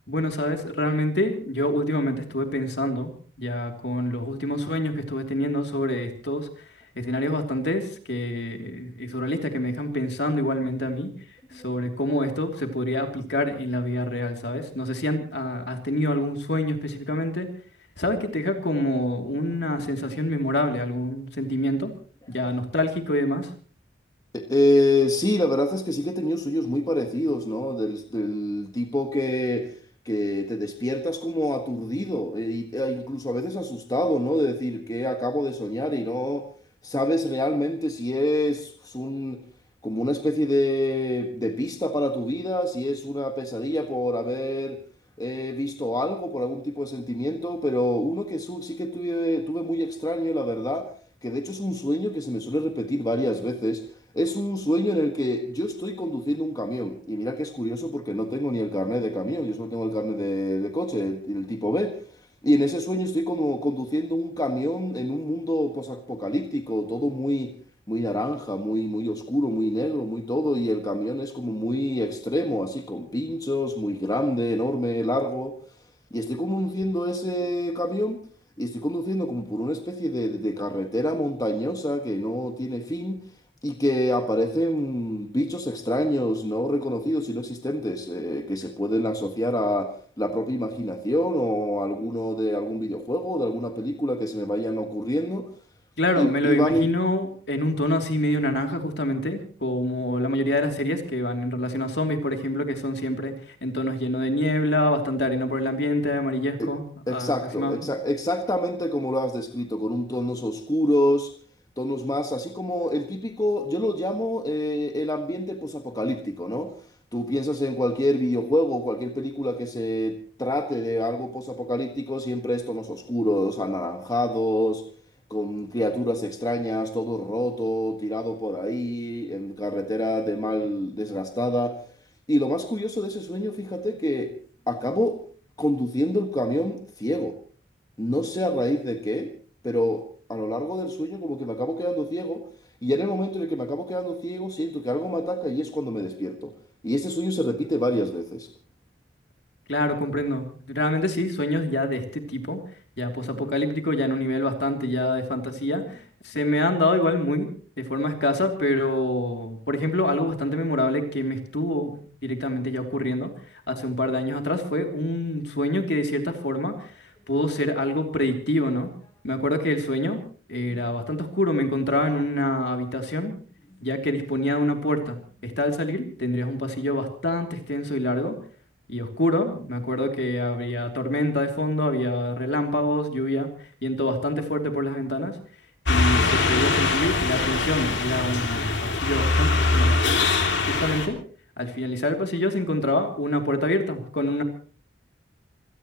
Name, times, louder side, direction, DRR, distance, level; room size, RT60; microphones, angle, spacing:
voice 1, 0.1-3.1 3.4-6.5 6.9-11.1 11.5-17.5 18.0-21.9 22.3-23.5 96.0-106.8 107.1-107.9 149.7-152.6 153.0-157.5 157.8-163.3 163.7-168.9 169.2-170.2 170.5-173.3 173.8-178.4 178.9-183.5 183.8-185.4 185.9-189.9 190.6-191.2 191.6-194.4, left 1 dB, 65° left, 4 dB, 3.0 m, -26 dB
voice 2, 24.3-29.7 30.0-36.5 36.8-39.4 39.8-44.8 45.2-50.9 51.2-53.8 54.1-61.9 62.4-67.5 67.9-75.6 76.1-78.2 78.6-83.2 83.6-95.5 96.2-96.9 106.6-106.7 107.1-111.3 111.8-116.7 117.1-124.8 125.3-131.7 132.3-134.3 134.7-135.2 135.6-137.4 138.0-139.3 139.6-142.4 142.8-146.5 146.8-148.5, equal, 20° left, 5 dB, 1.7 m, -26 dB
sound 1, 185.9-191.1, left 3 dB, 80° left, 2.9 m, -22 dB
26.5 x 18.0 x 3.1 m, 0.40 s
head